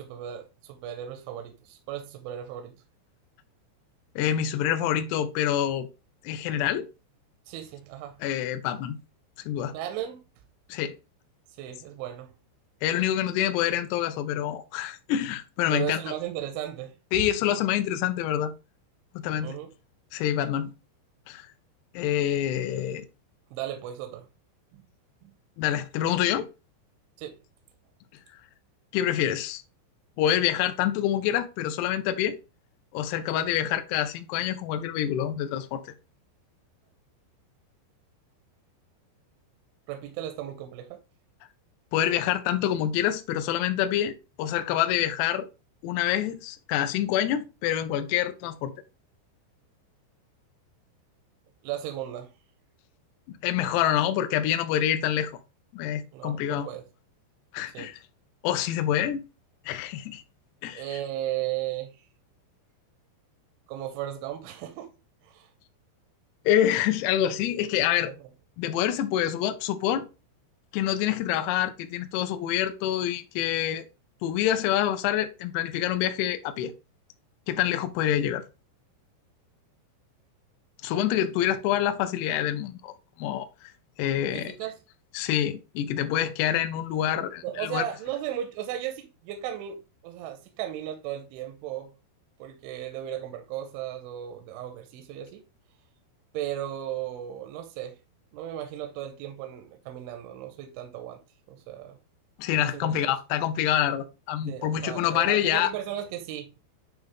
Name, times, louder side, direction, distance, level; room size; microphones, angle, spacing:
voice 1, 0.0-2.8 7.5-8.2 9.7-10.2 11.6-12.3 15.7-17.3 19.4-19.7 23.5-24.3 24.7-24.8 25.2-25.3 27.2-27.4 39.9-41.0 51.6-52.3 56.1-56.8 57.7-57.9 60.7-62.1 63.7-64.9 65.2-65.5 84.3-84.8 87.4-89.8 90.0-91.9 92.4-95.4 96.3-98.0 98.3-101.2 101.5-102.0 102.6-103.1 104.5-106.5, right 11 dB, 85° right, 3.1 m, -35 dB
voice 2, 4.2-5.9 6.2-6.9 8.2-9.0 9.5-9.7 10.7-11.0 12.8-16.0 17.1-18.5 19.1-19.5 20.1-20.7 21.3-21.5 21.9-23.1 25.6-26.5 28.9-29.6 30.2-32.4 32.9-35.9 41.9-45.5 45.8-48.7 53.3-55.3 55.7-56.7 57.5-58.0 58.4-59.3 59.7-60.2 60.6-61.0 66.5-68.1 68.6-70.1 70.7-73.8 74.2-76.7 77.5-78.4 80.8-82.9 83.2-83.7 84.0-84.5 85.1-87.8 102.4-105.7, left 11 dB, 80° left, 2.4 m, -26 dB
9.2 x 3.5 x 3.5 m
omnidirectional pair, 5.7 m